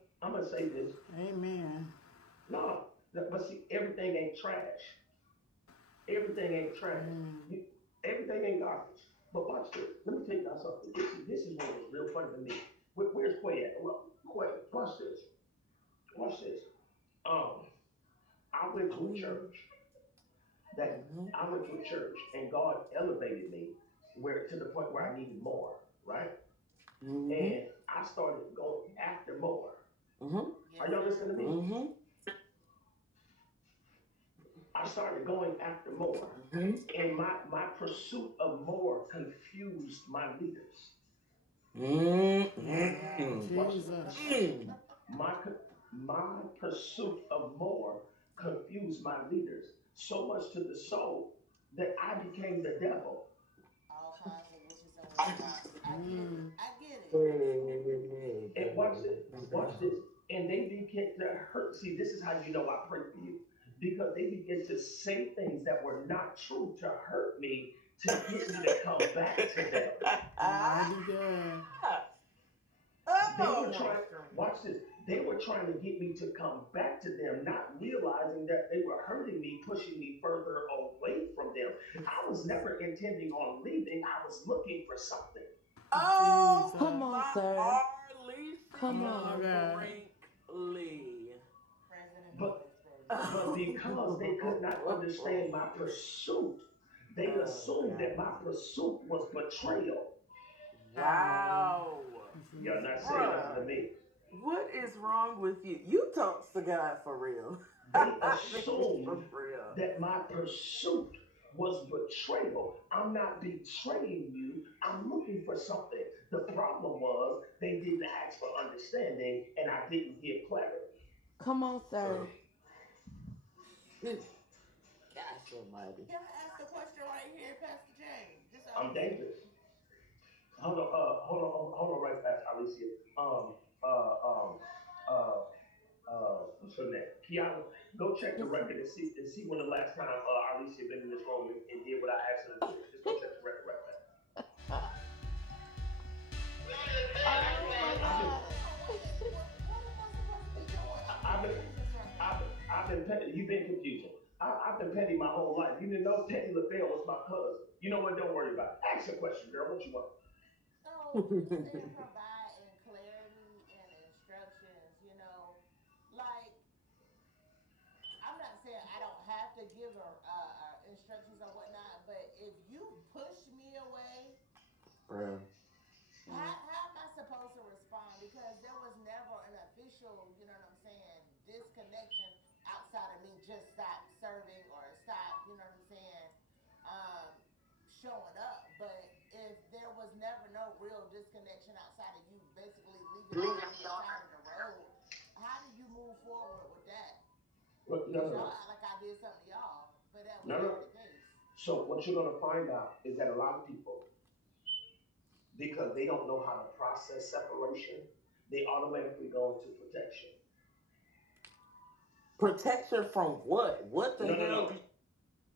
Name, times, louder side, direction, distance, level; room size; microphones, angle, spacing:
voice 1, 0.2-0.9 2.5-2.8 3.1-4.9 6.1-7.1 7.5-7.6 8.0-8.8 9.3-12.6 13.0-13.9 14.2-15.1 16.1-16.5 17.2-17.6 18.5-19.6 20.7-23.7 24.1-25.7 26.0-26.3 27.3-29.7 30.8-31.5 34.7-36.4 36.9-40.9 43.5-44.3 45.1-45.5 45.9-48.0 48.4-49.6 50.0-51.2 51.7-53.2 58.5-59.1 59.5-59.9 60.3-63.3 63.8-67.6 68.0-69.9 73.4-74.0 74.3-85.5 92.3-92.5 93.3-96.5 96.9-100.0 100.3-100.7 102.6-103.8 104.3-104.5 107.9-109.2 109.7-111.1 111.4-116.1 116.3-120.8 124.2-124.3 125.1-125.5 128.7-129.3 130.6-132.9 133.2-133.5 133.8-135.6 136.0-142.8 143.6-144.0 144.9-145.0 146.6-148.3 150.8-151.7 152.2-154.1 154.4-157.5 157.8-160.0 168.0-168.1 178.7-178.9 182.1-182.2 193.0-193.2 196.4-196.6 197.9-198.5 200.4-200.8 201.6-204.0 204.7-204.8 205.5-208.0 208.5-209.5 209.9-210.3 211.7-211.9 214.2-214.8, equal, 35° left, 5.3 m, -37 dB
voice 2, 1.1-2.5 6.9-7.5 42.6-44.2 55.8-56.5 70.4-71.6 85.9-87.0 88.7-89.9 101.0-101.8 102.3-102.8, left 4 dB, 90° left, 0.8 m, -38 dB
voice 3, 18.9-19.4 21.1-21.3 25.0-25.1 27.0-27.6 30.2-30.5 31.4-31.9 36.5-37.2 41.7-43.5 44.1-44.7 55.1-55.6 57.1-59.0 59.6-59.7 68.1-72.0 73.1-73.9 74.1-74.2 85.9-86.8 87.1-90.0 90.5-91.4 93.1-95.4 97.2-97.6 97.9-98.1 100.9-102.3 103.0-103.6 104.3-107.6 107.9-109.8 122.0-122.3 124.0-124.3 125.1-126.0 161.1-161.7 175.1-175.4 193.3-194.2 212.4-214.8, right 1 dB, 10° right, 1.4 m, -34 dB
voice 4, 30.7-31.3 42.9-43.4 43.9-44.8 53.9-57.2 91.9-93.2 126.1-129.2 147.6-152.4 160.8-165.5 166.1-166.5 168.2-174.4 176.3-182.3 182.6-186.3 186.8-187.4 187.9-194.9 195.4-197.2 198.2-201.2, right 3 dB, 40° right, 2.7 m, -49 dB
voice 5, 86.8-87.8 88.7-89.5 121.4-122.3 138.4-138.7 142.6-143.2 144.4-144.5 144.7-145.0 147.2-148.5 148.9-149.3 176.3-176.5, left 2 dB, 20° left, 0.6 m, -37 dB
sound 1, 144.6-152.9, equal, 60° left, 2.8 m, -41 dB
20.0 x 7.7 x 2.4 m
head